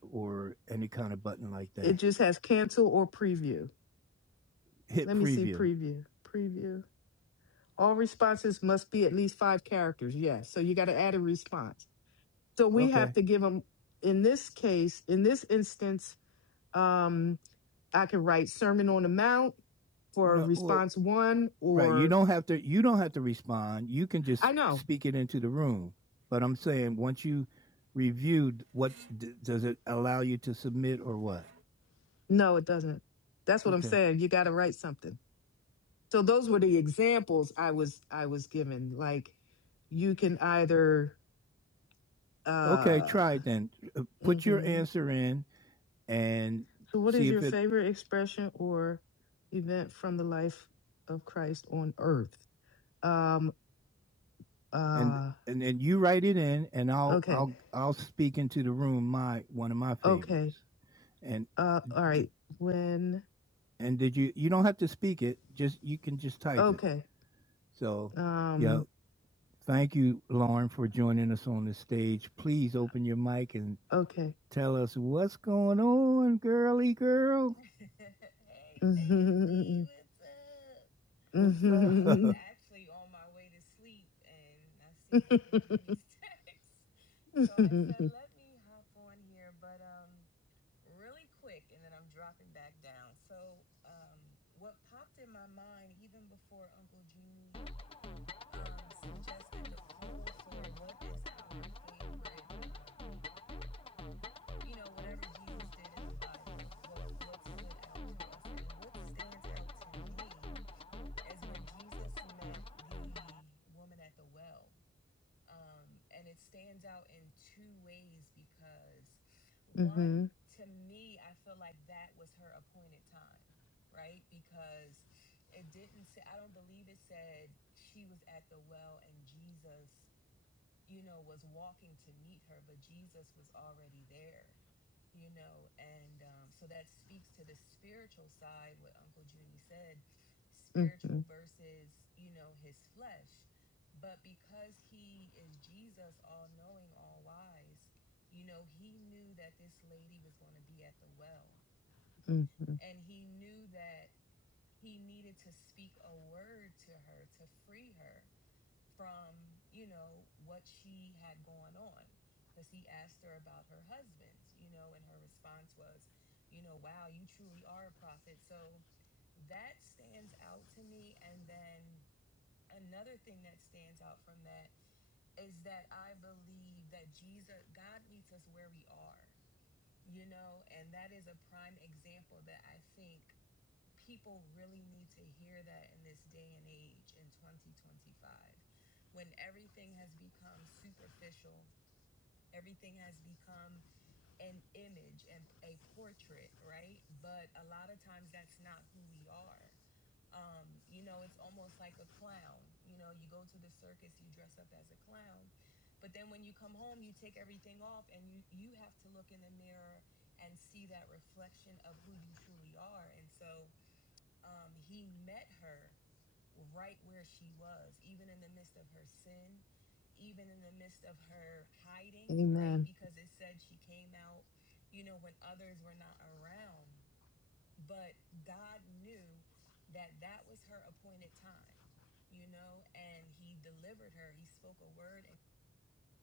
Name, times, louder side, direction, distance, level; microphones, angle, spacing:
voice 1, 0.0-1.9 4.9-5.6 12.8-13.1 20.2-20.8 21.7-24.5 24.7-25.9 26.3-27.7 27.9-31.5 33.7-33.9 42.6-45.7 46.1-46.6 47.1-47.5 54.9-55.2 55.5-60.4 60.9-61.5 61.8-62.2 63.8-66.8 67.8-68.1 68.6-68.9 69.7-73.8 74.5-77.6 81.4-82.3, right 1 dB, 20° right, 0.6 m, -31 dB
voice 2, 1.8-3.7 5.1-6.0 6.3-6.8 7.8-11.7 12.6-13.6 14.0-16.1 16.7-17.4 17.9-19.5 20.1-22.1 24.4-24.8 32.3-33.0 33.5-35.2 36.1-39.2 39.9-41.1 42.4-43.1 44.2-44.8 46.9-49.0 49.5-50.6 51.1-52.3 53.0-53.5 54.7-55.3 57.1-57.5 60.0-60.5 61.6-62.3 62.6-63.2 66.6-67.0 68.2-68.8 73.9-74.3 78.8-79.9 81.3-82.3 85.1-86.0 87.3-88.1 119.7-120.3 140.7-141.2 152.3-152.8 222.3-222.9, left 6 dB, 80° left, 0.4 m, -29 dB
sound 1, 26.2-31.6, right 5 dB, 85° right, 2.7 m, -62 dB
voice 3, 77.5-80.9 81.2-81.4 81.8-90.3 90.8-97.6 98.5-103.4 104.6-110.8 111.2-114.8 115.5-123.6 123.9-130.1 130.9-134.6 135.1-143.6 143.9-147.9 148.3-151.6 152.8-154.2 154.8-158.3 159.0-162.2 162.6-168.8 169.4-172.1 172.7-175.1 175.4-179.4 180.0-183.2 184.0-191.7 192.5-200.0 200.3-214.1 214.4-216.0 216.5-227.1 227.8-231.8 232.3-235.4, left 2 dB, 50° left, 7.4 m, -57 dB
sound 2, 97.5-113.4, left 2 dB, 30° left, 1.5 m, -47 dB
head